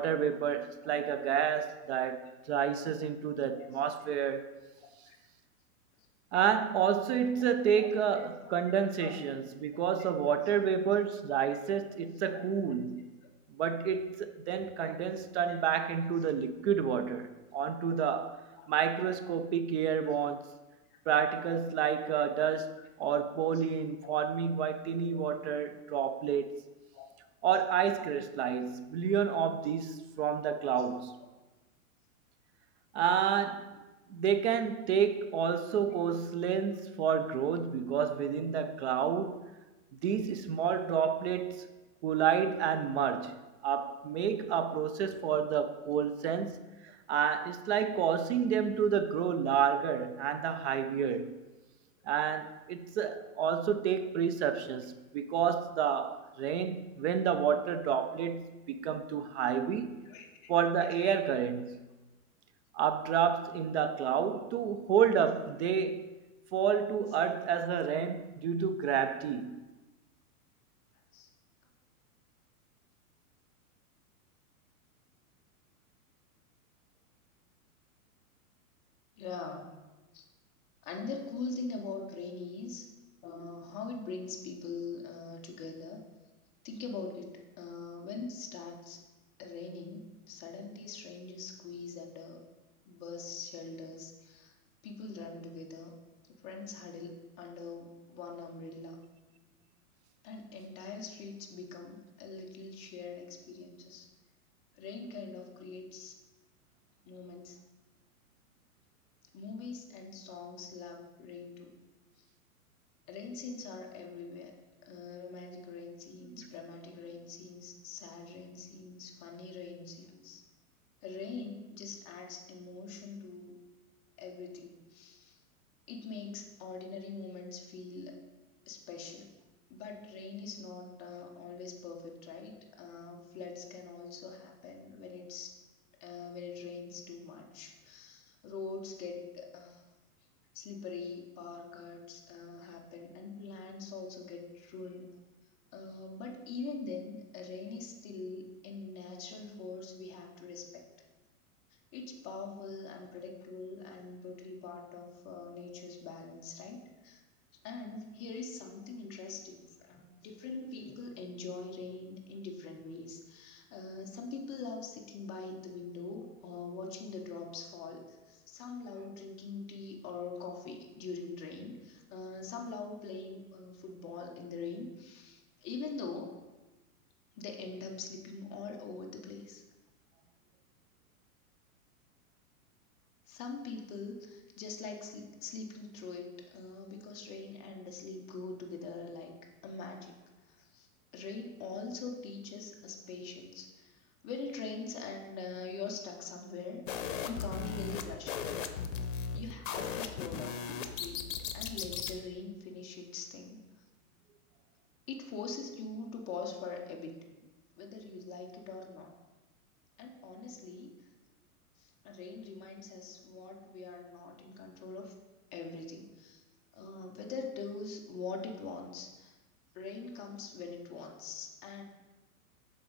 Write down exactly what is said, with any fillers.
water vapor. It's like a gas that rises into the atmosphere, and also it's a take uh, condensations because the water vapors rises. It's a cool, but it's then condensed turned back into the liquid water onto the microscopic air bonds particles like uh, dust or pollen forming by tiny water droplets or ice crystals billion of these from the clouds, and they can take also causelines for growth because within the cloud these small droplets collide and merge up make a process for the coalescence, and it's like causing them to the grow larger and the heavier, and it's uh, also take perceptions because the rain when the water droplets become too heavy for the air currents updrafts in the cloud to hold up. They fall to earth as a rain due to gravity. Yeah. Another cool thing about rain is uh, how it brings people uh, together. Think about it. Uh, when it starts raining, suddenly strangers squeeze under bus shelters. People run together. Friends huddle under one umbrella, and entire streets become a little shared experiences. Rain kind of creates moments. Movies and songs love rain too. Rain scenes are everywhere. Uh, romantic rain scenes, dramatic rain scenes, sad rain scenes, funny rain scenes. Rain just adds emotion to everything. It makes ordinary moments feel special. But rain is not uh, always perfect, right? Uh, floods can also happen when it's uh, when it rains too much. Roads get uh, slippery, power cuts uh, happen, and plants also get ruined. Uh, but even then, rain is still a natural force we have to respect. It's powerful, unpredictable, and totally part of uh, nature's balance, right? And here is something interesting. Uh, Different people enjoy rain in different ways. Uh, some people love sitting by the window or watching the drops fall. Some love drinking tea or coffee during rain. Uh, some love playing uh, football in the rain, even though they end up sleeping all over the place. Some people just like sleep, sleeping through it uh, because rain and sleep go together like a magic. Rain also teaches us patience. When it rains and uh, you're stuck somewhere, you can't really rush it. You have to slow down, breathe, and let the rain finish its thing. It forces you to pause for a bit, whether you like it or not. And honestly, rain reminds us what we are not in control of everything. Uh, weather does what it wants. Rain comes when it wants. And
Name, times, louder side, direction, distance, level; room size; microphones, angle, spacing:
voice 1, 0.0-4.5 6.3-13.0 13.5-18.4 18.7-20.4 21.1-26.6 27.4-31.2 32.9-33.7 34.1-39.4 40.0-41.7 42.0-43.4 43.6-46.6 47.1-51.4 52.1-60.1 60.5-61.8 62.7-66.1 66.5-69.6, right 8 dB, 50° right, 0.5 m, -30 dB
voice 2, 3.5-3.9 4.4-4.5 5.1-5.2 7.3-7.4 7.7-8.5 9.0-9.2 10.0-10.1 10.4-10.5 10.8-10.9 11.5-12.8 15.5-16.2 17.8-18.0 18.6-18.7 19.0-19.1 20.0-20.4 22.1-22.2 22.5-22.6 23.5-23.6 24.0-24.2 25.1-25.2 25.6-25.7 26.9-27.1 27.5-27.6 29.1-29.2 29.6-29.7 30.8-30.9 33.6-33.8 44.4-44.7 46.2-46.3 48.1-48.2 53.0-53.2 60.0-60.3 60.8-61.4 65.3-65.4 67.1-67.3 71.1-71.3 79.1-79.8 80.1-80.3 80.8-82.9 83.2-86.0 86.6-89.0 89.4-92.4 92.9-94.5 94.8-96.0 96.4-99.0 100.2-104.1 104.7-106.2 107.1-107.6 109.3-111.7 112.2-112.3 113.1-114.5 114.8-120.4 121.0-123.5 124.2-125.4 125.9-128.2 128.7-129.3 129.7-135.6 136.0-139.8 140.5-145.1 145.7-150.9 151.9-157.2 157.6-176.4 177.4-179.6 183.3-189.3 189.6-190.2 190.4-196.9 197.2-198.4 199.3-200.6 200.9-203.6 205.1-207.2 207.7-209.1 210.0-211.1 211.8-215.1 215.5-216.4 216.7-219.4 219.7-221.8, left 4 dB, 15° left, 0.4 m, -44 dB
sound 1, 196.9-202.2, left 7 dB, 60° left, 0.6 m, -37 dB
6.5 x 3.9 x 3.9 m
hypercardioid pair, 110°, 44 cm